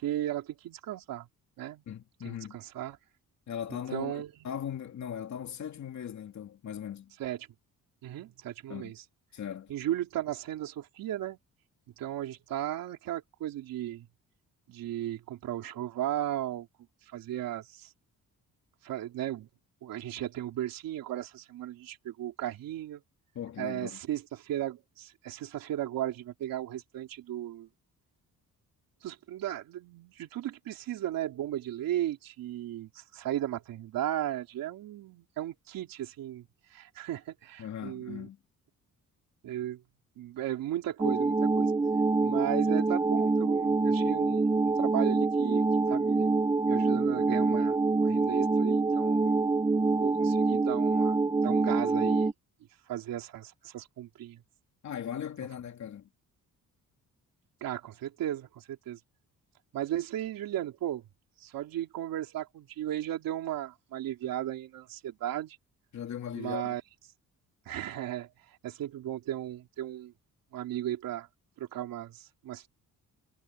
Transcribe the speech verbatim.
porque ela tem que descansar, né? Hum, Tem que Uhum. descansar. Ela tá no Então, oitavo, me- não, ela tá no sétimo mês, né? Então, mais ou menos. sétimo. Uhum, sétimo Tá. mês. Certo. Em julho tá nascendo a Sofia, né? Então a gente tá naquela coisa de, de comprar o choval, fazer as, fa- né? o- A gente já tem o bercinho, agora essa semana a gente pegou o carrinho. Pô, que É legal. sexta-feira, é sexta-feira agora a gente vai pegar o restante do, dos- da- de tudo que precisa, né? Bomba de leite, sair da maternidade, é um, é um kit, assim, Aham, um- aham. é muita coisa, muita coisa. Mas é, tá bom, tá bom. Eu achei um, um trabalho ali que, que tá me, me ajudando a ganhar uma, uma renda extra aí, então eu vou conseguir dar uma, dar um gás aí e fazer essas, essas comprinhas. Ah, e vale a Então, pena, né, cara? ah, com certeza, com certeza. Mas é isso aí, Juliano. Pô, só de conversar contigo aí já deu uma, uma aliviada aí na ansiedade, Já deu uma aliviada. mas é, é sempre bom ter um, ter um, um amigo aí para trocar umas, umas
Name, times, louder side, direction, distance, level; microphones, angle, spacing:
voice 1, 0.0-1.3 1.6-1.8 2.2-3.0 3.9-4.3 7.2-7.4 8.0-9.0 9.7-11.4 12.0-14.1 14.7-16.7 17.1-17.9 18.8-19.5 19.8-23.0 23.6-27.7 29.0-36.4 36.7-38.3 39.4-39.8 40.2-41.7 42.2-45.6 45.9-46.3 46.6-47.8 48.0-49.5 49.7-51.1 51.4-52.3 52.9-54.4 57.6-59.0 59.7-61.0 61.4-65.6 66.3-66.8 67.6-68.3 68.6-70.1 70.5-71.3 71.6-72.7, right 12 dB, 90° right, 3.4 m, -35 dB
voice 2, 1.9-2.6 3.5-7.1 8.7-8.9 9.3-9.7 23.3-24.0 37.6-38.4 54.8-56.1 65.9-66.8, left 9 dB, 55° left, 2.8 m, -39 dB
sound 1, 41.0-52.3, right 3 dB, 15° right, 0.8 m, -26 dB
cardioid pair, 125°, 33 cm